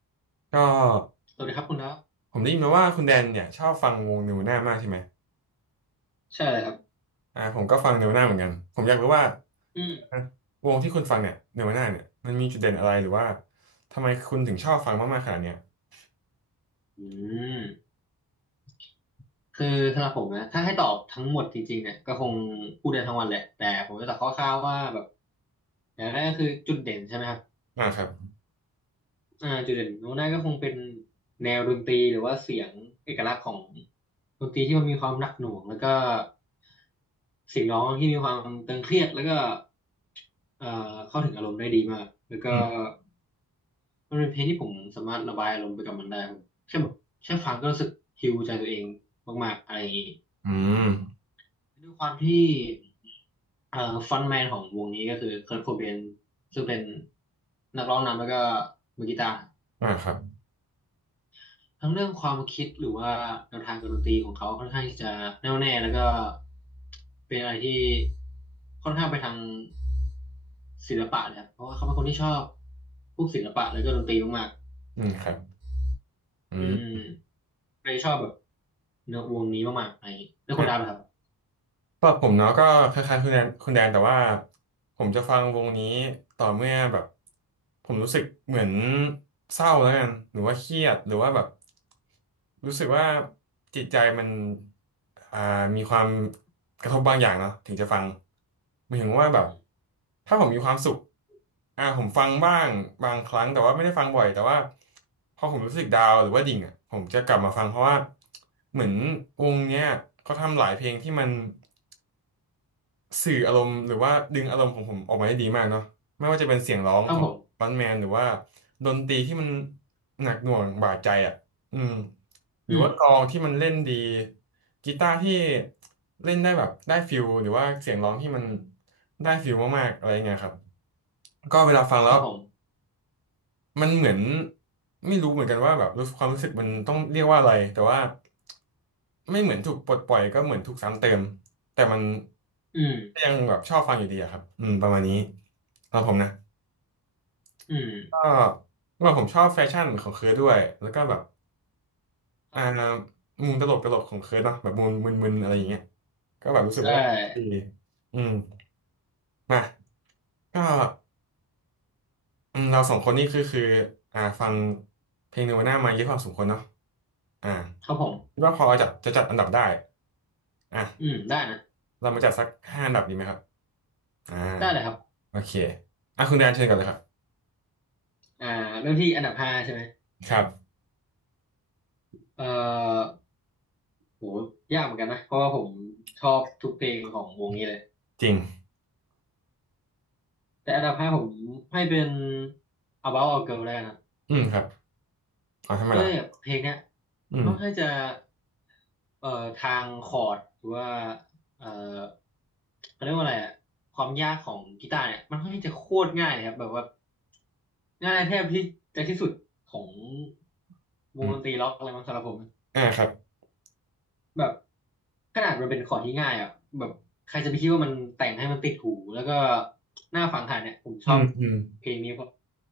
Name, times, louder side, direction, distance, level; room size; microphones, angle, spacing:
voice 1, 0.5-1.0 2.3-5.0 7.4-9.4 10.1-10.2 10.6-13.4 13.9-15.6 27.8-28.1 42.5-42.6 50.4-51.1 59.8-60.3 75.0-75.4 76.5-76.8 80.6-80.7 82.0-84.4 85.0-87.1 87.9-89.2 89.5-91.5 92.6-93.3 93.7-94.6 95.3-96.3 96.8-98.1 98.9-99.5 100.3-101.0 101.8-104.7 105.4-108.1 108.7-111.6 113.1-115.9 116.2-117.2 117.6-118.4 118.8-119.7 120.2-121.3 121.7-122.1 122.7-124.3 124.8-125.7 126.2-128.7 129.2-130.5 131.4-132.2 133.8-134.5 135.0-138.1 139.3-141.4 141.8-142.2 143.2-145.3 145.9-146.4 148.1-148.6 149.0-151.2 152.5-153.1 153.4-155.8 156.4-157.0 157.4-157.7 158.1-158.5 159.5-159.7 160.5-160.9 162.5-164.8 165.3-166.6 167.4-167.7 168.4-169.8 170.7-170.9 172.0-173.4 174.3-174.7 175.3-175.8 176.2-177.0 180.2-180.5 188.2-188.5 194.3-194.7 195.7-196.1 197.3-197.6 211.2-211.3 212.7-213.2 221.1-221.7, right 4 dB, 70° right, 1.7 m, -23 dB
voice 2, 1.4-2.0 6.3-6.8 9.7-10.0 17.0-17.7 18.8-18.9 19.5-25.0 26.0-27.4 29.4-31.0 31.4-33.8 34.4-36.3 37.5-39.6 40.6-42.9 44.1-46.4 46.7-46.9 47.2-47.9 48.2-49.0 49.3-50.1 51.8-52.8 53.0-53.2 53.7-56.1 56.5-57.0 57.7-58.7 59.0-59.5 61.3-61.5 61.8-66.4 67.3-68.1 68.8-69.7 70.8-72.5 73.2-74.5 76.6-77.2 77.8-78.3 79.1-81.0 117.1-117.4 122.7-122.9 132.1-132.4 142.7-143.1 147.7-148.1 156.8-157.4 167.8-168.2 171.0-171.6 174.6-175.0 178.4-179.9 182.4-183.2 184.2-187.8 190.7-192.5 193.0-194.0 195.9-196.8 197.4-198.2 199.2-201.2 201.6-202.1 203.0-203.5 204.0-206.9 208.0-209.4 209.7-210.3 211.1-212.5 214.4-214.6 215.3-217.0 217.3-219.7 220.1-221.2 221.8-222.2, left 1 dB, 5° left, 2.9 m, -28 dB
sound 1, 62.7-63.1 63.8-65.1 65.8-67.1 67.7-69.0 69.7-71.0 71.7-73.0 73.6-74.9 75.6-75.9, left 1 dB, 85° right, 5.0 m, -32 dB
11.0 x 4.7 x 2.4 m
cardioid pair, 60°, 38 cm